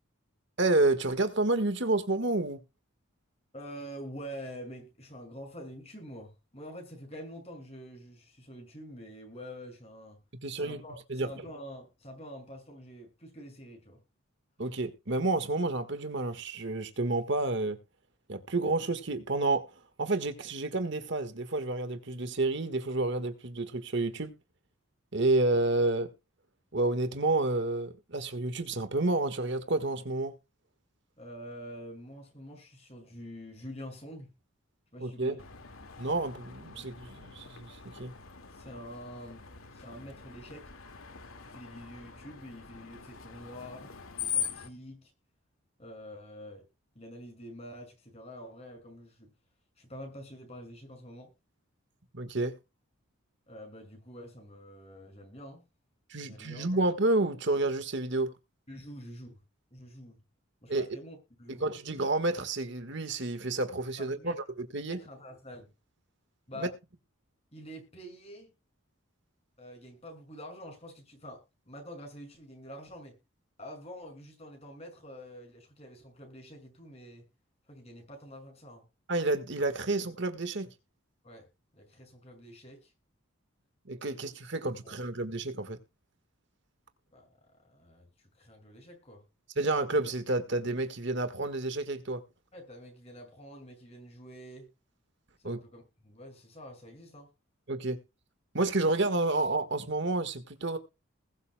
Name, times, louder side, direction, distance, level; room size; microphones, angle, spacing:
voice 1, 0.6-2.6 10.4-10.8 11.1-11.3 14.6-17.8 18.3-19.6 20.0-24.3 25.1-26.1 26.7-30.3 35.0-35.4 36.0-38.1 52.1-52.5 56.1-58.3 60.7-60.9 61.6-65.0 66.6-66.7 79.1-80.7 83.9-85.8 89.6-92.2 95.4-95.6 97.7-98.0 98.5-100.8, right 2 dB, 55° right, 1.5 m, -30 dB
voice 2, 3.5-10.2 10.5-14.0 31.2-34.3 34.9-35.4 38.5-40.6 41.4-45.1 45.8-46.6 46.9-49.3 49.8-51.3 53.5-55.6 56.2-56.8 58.7-59.4 59.7-60.2 60.6-61.6 64.1-64.4 64.9-65.7 66.5-66.7 67.5-68.5 69.6-73.2 73.6-77.3 77.7-78.9 81.2-81.5 81.7-82.9 84.1-84.2 84.8-84.9 87.1-89.2 92.5-94.7 95.4-97.3, equal, 30° left, 6.4 m, -46 dB
Screech, 35.4-44.7, left 8 dB, 75° left, 2.1 m, -42 dB
21.0 x 8.2 x 2.2 m
head